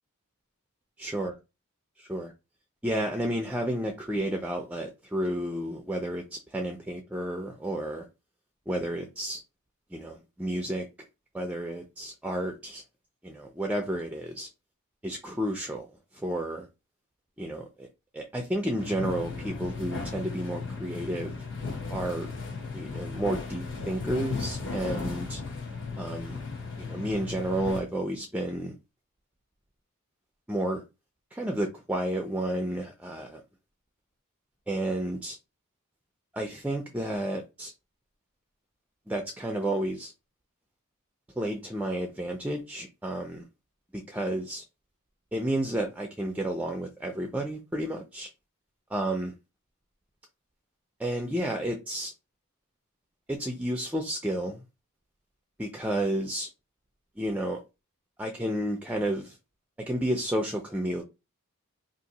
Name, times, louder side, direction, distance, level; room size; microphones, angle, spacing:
voice 1, 1.0-1.3 2.0-2.3 2.8-8.1 8.7-9.4 9.9-10.9 11.3-12.8 13.2-14.5 15.0-15.9 16.1-16.7 17.4-17.9 18.1-21.3 21.9-22.3 22.7-25.4 26.0-26.4 26.8-28.7 30.5-30.8 31.3-33.4 34.7-35.4 36.3-37.7 39.1-40.1 41.4-43.5 43.9-44.6 45.3-48.3 48.9-49.3 51.0-52.1 53.3-54.6 55.6-56.5 57.2-57.6 58.2-59.4 59.9-61.0, right 1 dB, 5° right, 0.3 m, -31 dB
sound 1, 18.8-27.8, left 4 dB, 55° left, 0.8 m, -36 dB
2.7 x 2.5 x 3.9 m
head